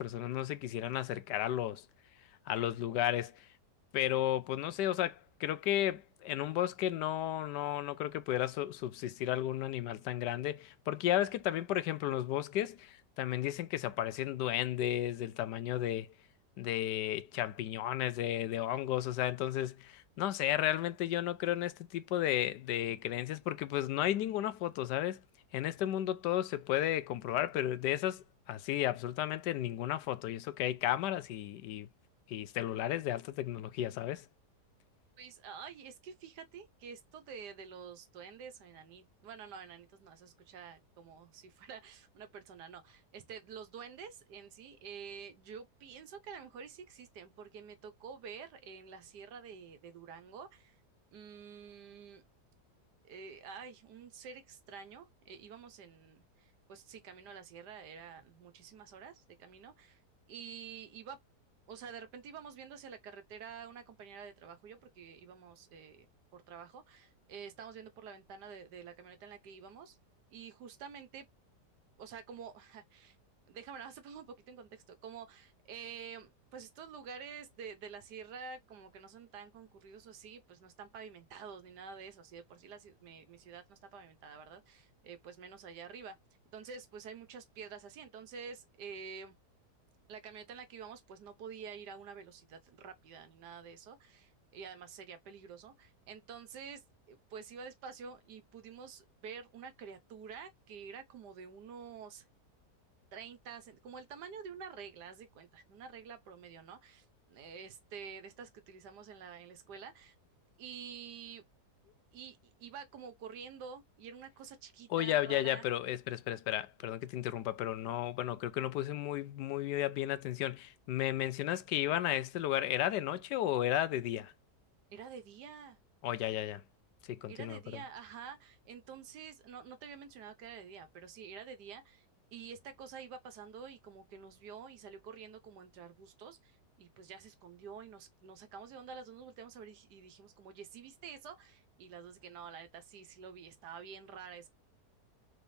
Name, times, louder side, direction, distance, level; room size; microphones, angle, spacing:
voice 1, 0.0-1.8 2.5-3.4 3.9-16.1 16.6-25.2 25.5-31.9 32.3-34.2 114.9-124.3 126.0-126.6 127.1-127.6, left 13 dB, 90° left, 1.2 m, -33 dB
voice 2, 35.2-50.8 51.1-52.2 53.0-60.0 60.3-61.2 61.7-66.1 66.3-70.0 70.3-71.3 72.0-73.2 73.5-86.2 86.5-89.4 90.1-102.2 103.1-110.2 110.6-111.4 112.1-115.7 124.9-125.8 127.3-132.1 132.3-144.5, right 6 dB, 80° right, 1.5 m, -49 dB
4.0 x 3.4 x 2.6 m
omnidirectional pair, 1.8 m